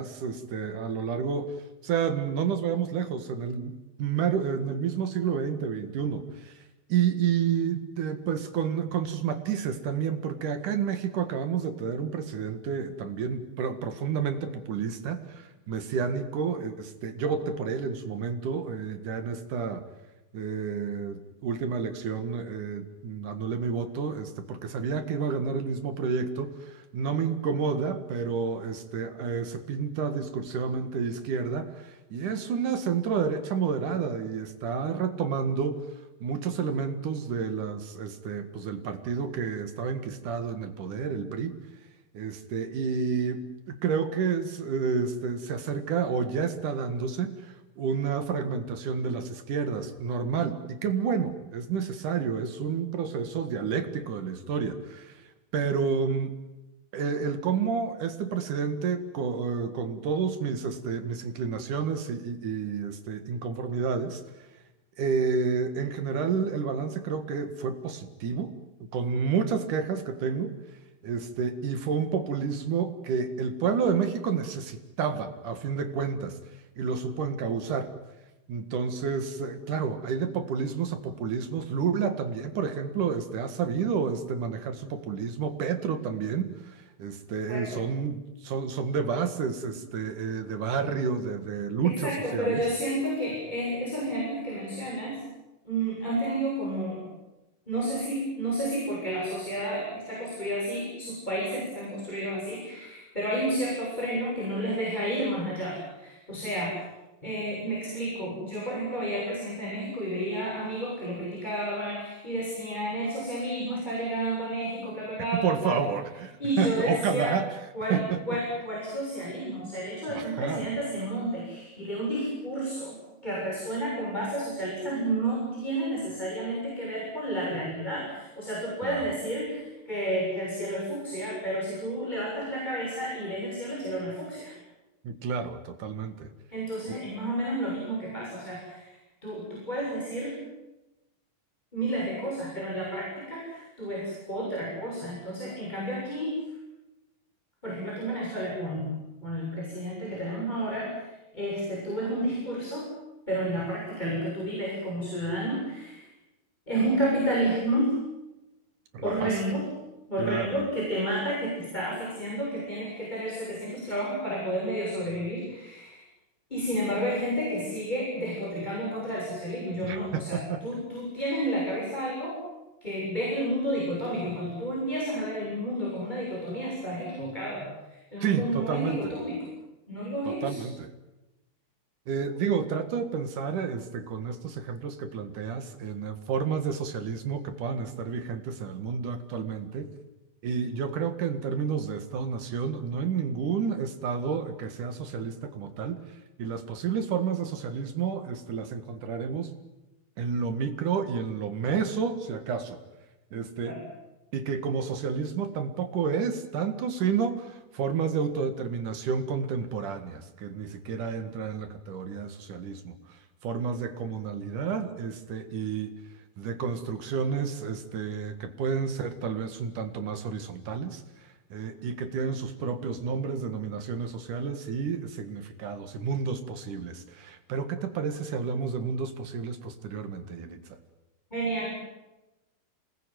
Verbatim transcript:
este, a lo largo, o sea, no nos vayamos lejos, en el, mero, en el mismo siglo veinte, veintiuno. Y, y de, pues con, con sus matices también, porque acá en México acabamos de tener un presidente también pro, profundamente populista, mesiánico. Este, yo voté por él en su momento, eh, ya en esta eh, última elección eh, anulé mi voto, este, porque sabía que iba a ganar el mismo proyecto. No me incomoda, pero este, eh, se pinta discursivamente de izquierda y es una centro-derecha moderada y está retomando muchos elementos de las, este, pues del partido que estaba enquistado en el poder, el P R I, este, y creo que es, este, se acerca o ya está dándose una fragmentación de las izquierdas, normal, y qué bueno, es necesario, es un proceso dialéctico de la historia, pero el, el cómo este presidente, con, con todos mis, este, mis inclinaciones y, y, y este, inconformidades, Eh, en general el balance creo que fue positivo, con muchas quejas que tengo, este, y fue un populismo que el pueblo de México necesitaba a fin de cuentas y lo supo encauzar. Entonces, eh, claro, hay de populismos a populismos. Lula también, por ejemplo, este, ha sabido este, manejar su populismo. Petro también. Este, son, son, son de bases, este, eh, de barrio, de, de luchas Exacto, sociales. Pero yo siento que eh, esos ejemplos que mencionas mm, han tenido como, no sé si, no sé si porque la sociedad está construida así, sus países están construidos así, pero hay un cierto freno que no les deja ir más allá. O sea, eh, me explico, yo por ejemplo veía al presidente de México y veía amigos que lo criticaban y decían el socialismo está llegando a México, bla, bla, bla, bla, Por bla. favor, Y yo decía, ojalá. ¿cuál, cuál, cuál socialismo? O sea, el hecho de que un Ajá. presidente se monte y dé un discurso que resuena con bases socialistas no tiene necesariamente que ver con la realidad. O sea, tú puedes Claro. decir que, que el cielo es fucsia, pero si tú levantas la cabeza y ves el cielo, el cielo no es fucsia. Claro, totalmente. Entonces, es más o menos lo mismo que pasa. O sea, tú, tú puedes decir miles de cosas, pero en la práctica tú ves otra cosa. Entonces, en cambio aquí, por ejemplo, aquí en Venezuela, con, con el presidente que tenemos ahora, este, tú ves un discurso, pero en la práctica lo que tú vives como ciudadano es un capitalismo Rapaces. horrendo, horrendo, Claro. que te mata, que te está asfixiando, que tienes que tener setecientos trabajos para poder medio sobrevivir. Y sin embargo hay gente que sigue despotricando en contra del socialismo. Yo no, o sea, tú, tú tienes en la cabeza algo que ves el mundo dicotómico. Y cuando tú empiezas a ver el mundo como una dicotomía, estás equivocado. El Sí, mundo no es totalmente. dicotómico, no lo es. Totalmente. Eh, digo, trato de pensar este, con estos ejemplos que planteas en eh, formas de socialismo que puedan estar vigentes en el mundo actualmente. Y yo creo que en términos de Estado-nación no hay ningún Estado que sea socialista como tal. Y las posibles formas de socialismo este, las encontraremos en lo micro y en lo meso, si acaso. Este, y que como socialismo tampoco es tanto, sino formas de autodeterminación contemporáneas, que ni siquiera entran en la categoría de socialismo, formas de comunalidad este, y de construcciones este, que pueden ser tal vez un tanto más horizontales eh, y que tienen sus propios nombres, denominaciones sociales y significados y mundos posibles. Pero ¿qué te parece si hablamos de mundos posibles posteriormente, Yelitza? Genial.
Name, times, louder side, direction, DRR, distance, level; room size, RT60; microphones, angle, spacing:
voice 1, 0.0-1.6 1.8-3.7 4.0-6.5 6.9-19.8 20.3-35.9 36.2-41.5 42.1-55.1 55.5-56.3 56.9-64.2 65.0-68.5 68.9-70.5 71.0-76.4 76.8-77.9 78.5-92.6 115.4-117.5 117.9-118.4 120.1-120.7 128.8-129.0 135.0-136.3 136.9-137.0 158.9-159.3 160.2-160.6 169.8-170.6 178.2-179.1 180.3-180.9 182.1-189.9 190.4-196.0 196.4-199.5 200.2-202.8 203.3-203.8 204.3-212.9 213.4-215.9 216.4-221.0 221.5-230.6, right 6 dB, 65° right, 8 dB, 3.2 m, -30 dB
voice 2, 87.5-87.8 91.8-95.2 95.6-97.0 97.7-106.7 107.2-115.8 116.4-117.4 117.7-123.0 123.2-134.6 136.5-138.9 139.2-140.3 141.7-146.4 147.6-148.9 149.2-151.1 151.3-152.9 153.3-156.1 156.7-157.9 159.0-159.7 160.1-166.0 166.5-172.4 172.8-179.3 179.9-180.6 203.6-203.8 231.3-231.7, right 1 dB, 10° left, -4 dB, 7.3 m, -31 dB
27.5 x 20.0 x 9.4 m, 0.99 s
omnidirectional pair, 4.0 m